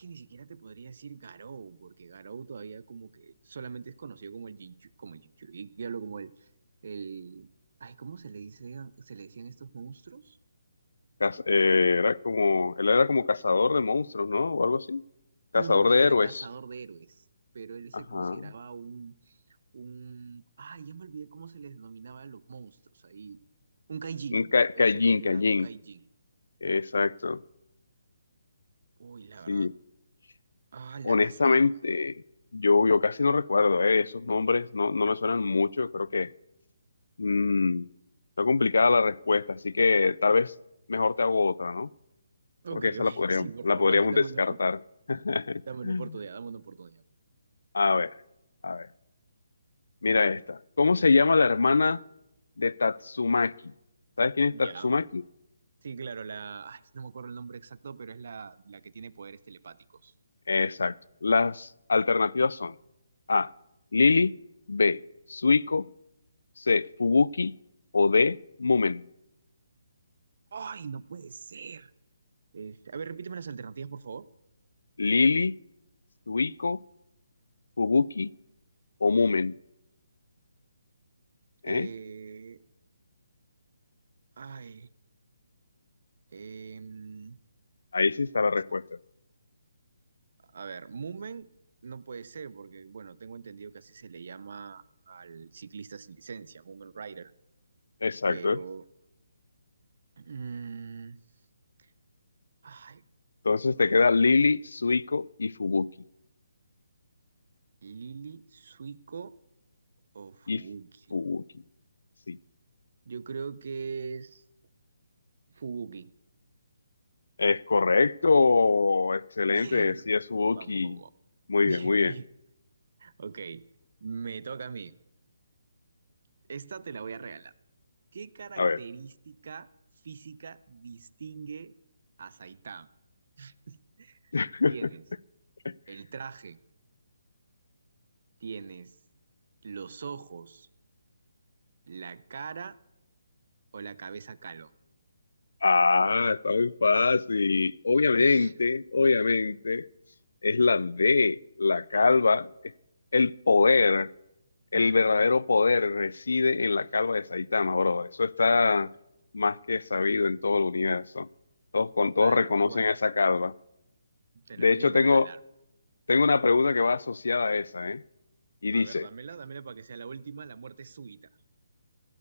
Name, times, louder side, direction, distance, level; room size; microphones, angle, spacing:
voice 1, 0.0-6.5 6.8-7.5 7.8-10.4 11.6-11.8 15.5-17.2 17.5-19.4 19.7-23.4 23.9-24.5 24.8-26.0 29.0-29.7 30.7-31.7 42.6-44.7 45.7-47.0 54.5-54.9 55.8-60.1 70.5-71.9 72.5-74.3 81.7-82.6 84.4-84.9 86.3-87.4 90.5-91.5 91.8-97.3 98.3-98.8 100.2-101.2 101.8-101.9 102.6-103.0 103.9-104.3 107.8-109.4 110.1-111.2 113.1-114.4 115.5-116.1 119.4-120.1 120.5-121.1 121.6-122.3 123.0-123.6 124.0-124.9 126.5-127.5 128.1-129.7 130.0-131.7 132.2-132.9 133.4-134.3 134.7-135.0 135.9-136.6 138.4-138.9 139.6-140.7 141.9-142.8 143.7-144.7 148.2-148.5 154.7-155.1 162.2-163.0 164.3-165.4 168.7-171.3, right 5 dB, 60° right, 0.5 m, -42 dB
voice 2, 11.2-15.0 15.5-16.3 18.1-18.5 24.3-25.7 26.6-27.4 29.5-29.7 31.0-32.2 32.5-36.3 37.2-37.9 38.4-40.5 40.9-41.9 42.7-44.8 45.1-46.0 47.7-48.1 48.6-48.9 50.0-52.0 52.6-53.7 54.2-55.2 60.5-60.9 61.2-62.7 63.3-63.5 63.9-64.3 64.7-65.0 65.3-65.9 66.6-67.6 67.9-69.0 75.0-75.6 76.3-76.8 77.8-78.3 79.0-79.5 81.6-81.9 87.9-88.8 98.0-98.6 103.4-105.9 110.5-110.6 111.1-111.4 112.3-112.4 117.4-121.0 121.5-122.1 128.6-128.8 134.3-134.8 145.6-149.9 150.4-152.5 153.1-154.1 154.7-158.9 159.3-161.3 161.7-163.5 164.6-165.3 166.1-168.0 168.6-169.1, left 4 dB, 80° left, 0.3 m, -24 dB
15.0 x 5.3 x 8.2 m
hypercardioid pair, 160°, 0 cm